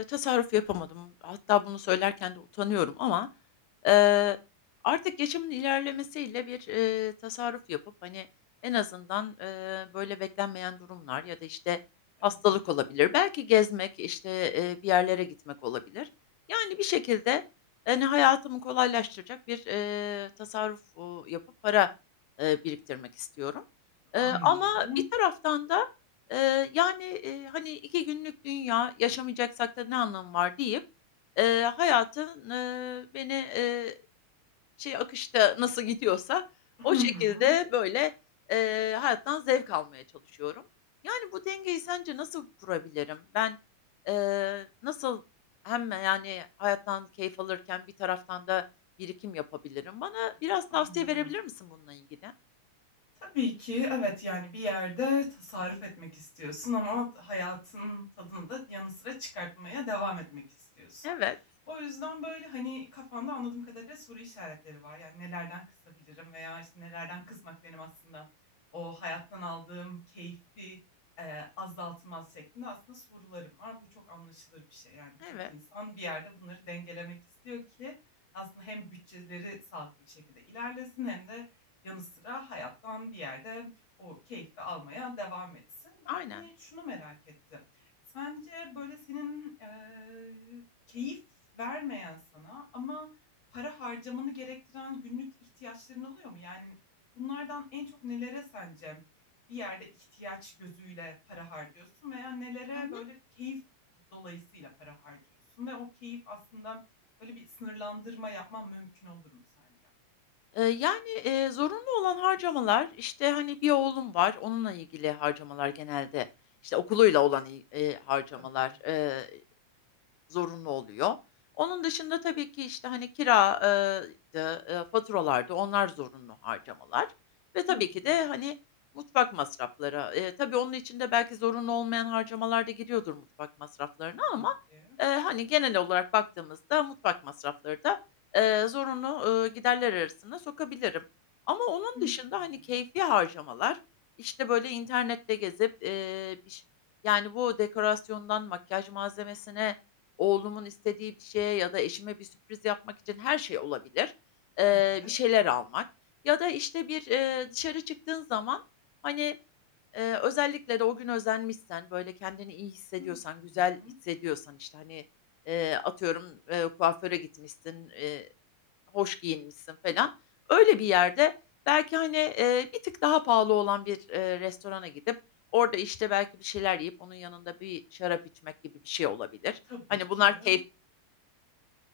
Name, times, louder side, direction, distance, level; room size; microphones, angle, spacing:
voice 1, 0.0-3.3 3.8-4.4 4.8-8.3 8.6-11.8 12.2-16.1 16.5-17.4 17.9-21.9 22.4-23.6 24.1-24.9 25.1-25.9 26.3-30.8 31.4-34.0 34.8-36.4 36.8-38.1 38.5-40.0 40.4-40.6 41.0-43.6 44.1-45.2 45.7-48.6 49.0-52.3 61.0-61.4 75.2-75.5 86.1-86.4 102.8-103.0 110.6-116.3 116.6-119.4 120.3-121.2 121.6-127.1 127.5-128.6 129.0-133.5 133.8-134.6 135.0-138.0 138.3-141.0 141.5-143.8 144.2-146.6 147.0-149.7 150.2-152.3 152.6-154.1 154.6-155.8 156.3-158.6 159.0-159.4 159.9-163.8 164.1-165.0 165.5-168.3 168.9-170.1 170.5-171.3 171.7-175.2 175.5-178.5 178.9-179.6 179.9-180.6, left 13 dB, 90° left, 2.1 m, -29 dB
voice 2, 24.1-25.0 36.8-37.5 50.7-51.3 53.2-60.4 60.8-61.1 61.7-65.6 66.0-68.3 68.7-70.8 71.2-77.2 77.4-77.9 78.3-80.1 80.5-81.4 81.8-83.7 84.0-87.1 87.5-87.6 88.1-90.6 90.9-91.2 91.5-93.1 93.5-95.3 95.6-96.7 97.2-99.0 99.5-99.9 100.1-103.6 104.1-105.2 105.6-106.8 107.2-109.7 118.3-118.7 127.7-127.8 128.3-128.4 134.2-134.8 141.9-142.1 142.7-142.8 154.6-155.1 163.0-163.2 163.5-163.9 179.7-180.6, left 3 dB, 45° left, 2.5 m, -39 dB
8.3 x 4.7 x 3.2 m
omnidirectional pair, 3.4 m